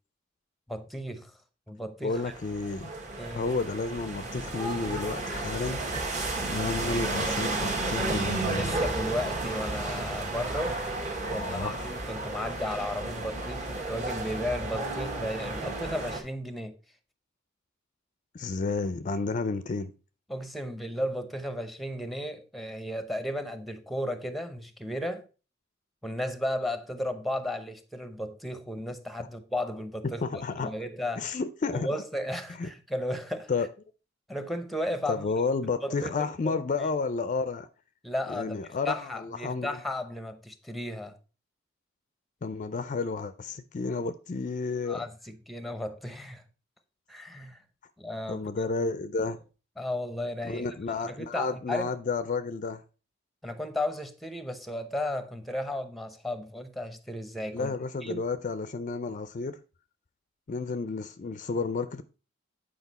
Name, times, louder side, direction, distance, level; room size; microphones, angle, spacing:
voice 1, 0.7-1.3 1.7-2.2 3.2-3.5 8.5-10.8 11.3-16.7 20.3-25.3 26.0-30.2 30.6-31.3 31.7-33.5 34.3-35.3 35.6-36.9 38.0-41.2 44.9-46.4 47.1-47.6 48.0-48.4 49.8-50.7 50.9-51.9 53.4-57.7 58.0-58.2, left 1 dB, ahead, 0.7 m, -34 dB
voice 2, 2.0-2.9 3.3-5.8 6.5-8.8 11.2-12.0 18.3-19.9 30.2-30.7 31.2-31.9 32.6-32.7 33.5-33.7 35.1-37.7 38.3-39.8 42.4-45.0 48.3-49.4 50.4-52.8 57.5-59.6 60.5-62.0, left 4 dB, 40° left, 0.4 m, -31 dB
sound 1, 2.1-16.2, right 2 dB, 40° right, 1.5 m, -32 dB
8.1 x 4.8 x 4.0 m
head